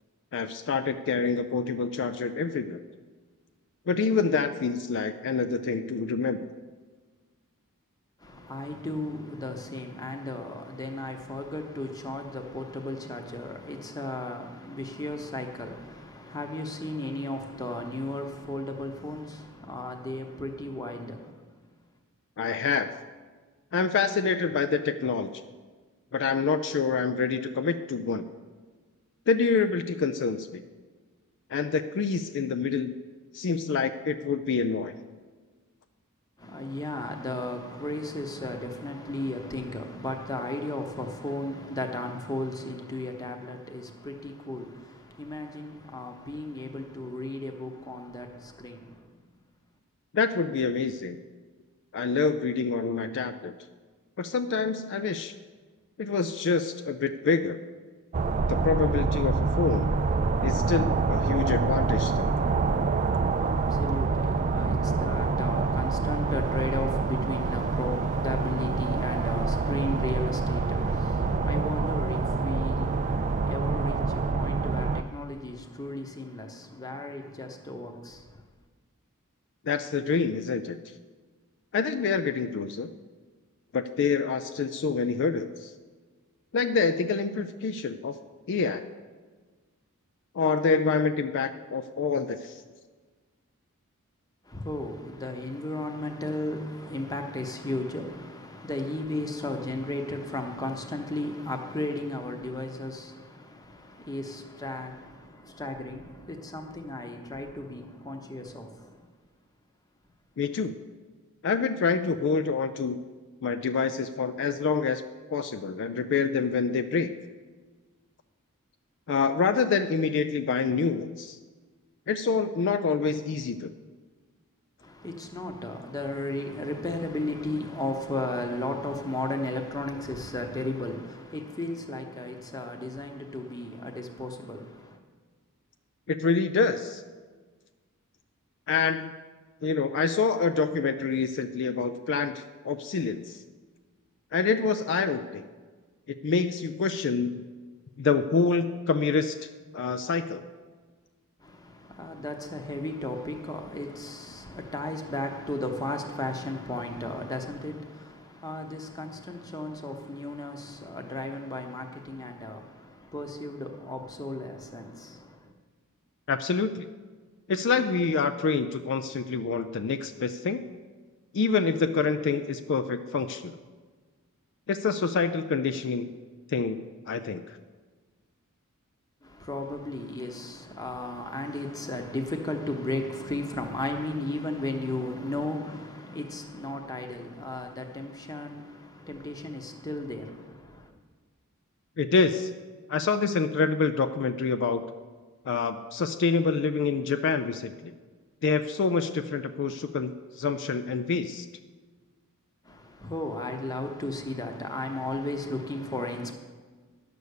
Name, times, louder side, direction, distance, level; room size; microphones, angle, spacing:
voice 1, 0.3-2.8 3.9-6.5 22.4-22.9 23.7-25.3 26.1-28.3 29.3-30.6 31.5-33.0 33.3-34.9 50.1-51.2 51.9-53.5 54.2-55.3 56.0-57.6 58.5-60.0 60.4-62.3 79.6-80.8 81.7-82.9 83.7-85.7 86.5-88.2 88.5-88.8 90.3-92.6 110.4-110.7 111.4-113.0 113.4-115.0 115.3-117.1 119.1-121.4 122.1-123.7 136.1-137.0 138.7-139.1 139.6-143.4 144.3-145.4 146.1-147.4 148.0-150.4 166.3-166.9 167.5-170.6 171.3-173.6 174.7-176.1 176.5-176.8 177.1-177.6 192.0-192.5 192.9-194.8 195.5-197.9 198.4-201.5, left 5 dB, 55° left, 0.4 m, -27 dB
voice 2, 8.2-21.5 36.4-49.1 63.3-78.4 94.4-109.0 124.8-135.0 151.4-165.5 179.2-190.9 202.6-206.3, left 2 dB, 15° left, 0.9 m, -35 dB
sound 1, 58.1-75.0, right 4 dB, 35° right, 0.4 m, -26 dB
10.5 x 6.8 x 6.6 m
head